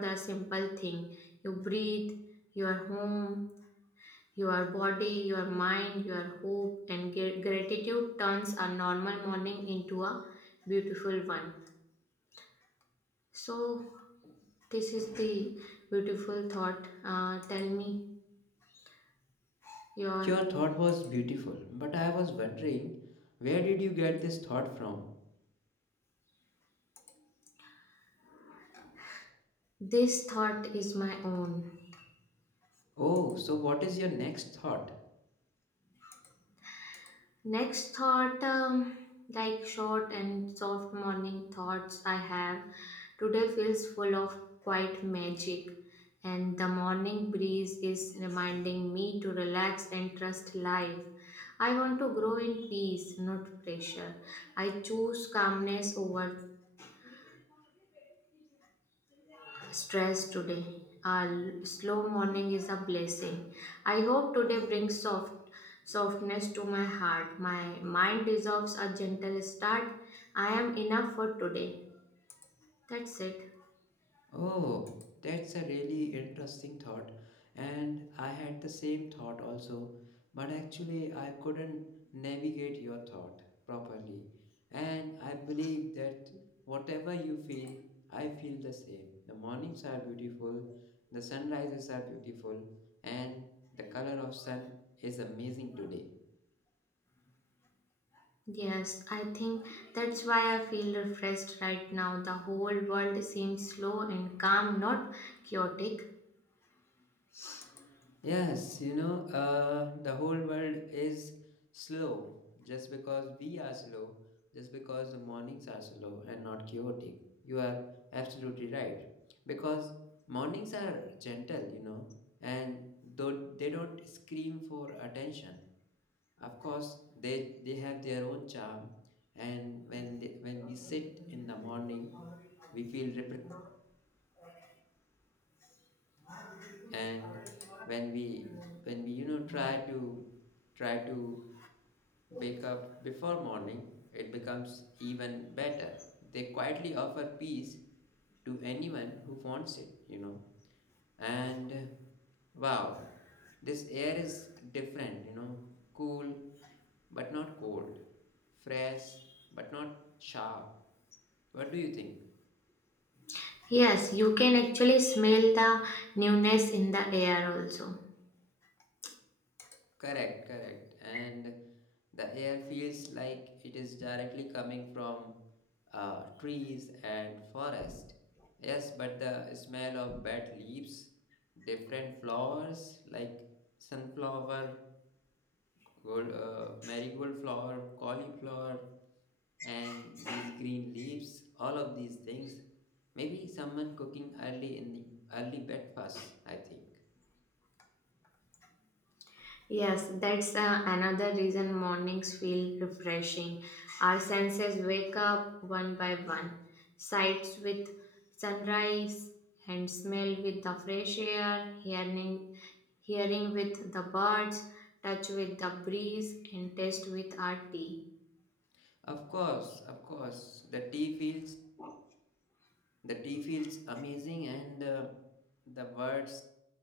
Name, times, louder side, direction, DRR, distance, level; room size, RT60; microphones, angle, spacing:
voice 1, 0.0-2.1 2.6-3.4 4.0-11.5 12.3-12.4 13.3-14.3 14.7-18.0 18.9-19.0 19.6-20.3 27.6-27.7 28.6-29.2 29.8-32.0 36.0-36.2 36.6-37.2 37.4-44.4 44.6-45.6 45.9-56.4 56.8-57.4 59.3-71.8 72.9-73.4 93.9-94.0 98.5-105.9 107.3-107.9 129.9-130.1 130.6-131.0 131.6-131.8 132.1-132.8 133.5-133.6 134.4-134.7 136.3-136.9 137.2-137.9 138.5-138.8 139.5-139.7 142.3-142.5 143.6-143.7 153.4-153.5 163.3-168.0 169.0-169.1 169.6-169.7 177.8-177.9 180.1-180.2 186.8-186.9 189.8-190.6 191.0-191.1 192.4-192.5 196.1-196.3 199.3-206.5 207.0-207.8 208.4-209.2 209.6-212.7 213.0-217.9 221.8-222.0, left 1 dB, 15° left, 2 dB, 0.4 m, -33 dB
voice 2, 20.2-22.9 23.4-25.0 28.2-29.0 33.0-34.8 74.3-74.9 75.2-77.0 77.3-79.9 80.3-81.8 82.1-83.3 83.7-84.2 84.7-86.2 86.7-87.8 88.1-90.6 91.1-92.6 93.0-93.4 93.7-94.7 95.0-96.1 108.2-111.3 111.7-114.1 114.5-117.1 117.4-117.8 118.1-119.0 119.5-119.9 120.3-122.1 122.4-125.6 126.4-128.9 129.4-132.1 132.7-133.3 136.9-137.4 137.9-138.5 138.8-140.2 140.8-141.4 142.3-143.8 144.1-145.9 146.2-147.8 148.5-150.4 151.2-151.9 152.5-153.0 153.6-155.6 155.9-156.4 157.1-157.9 158.7-159.2 159.5-159.9 160.2-160.7 161.5-162.1 170.0-171.5 172.1-173.4 173.6-175.3 175.9-178.0 178.6-181.1 181.6-183.3 183.8-184.8 186.0-188.8 189.6-192.5 193.2-196.8 219.1-221.5 223.0-225.1 225.7-226.4, left 3 dB, 80° left, 6 dB, 0.5 m, -38 dB
5.6 x 2.1 x 4.0 m, 0.82 s
head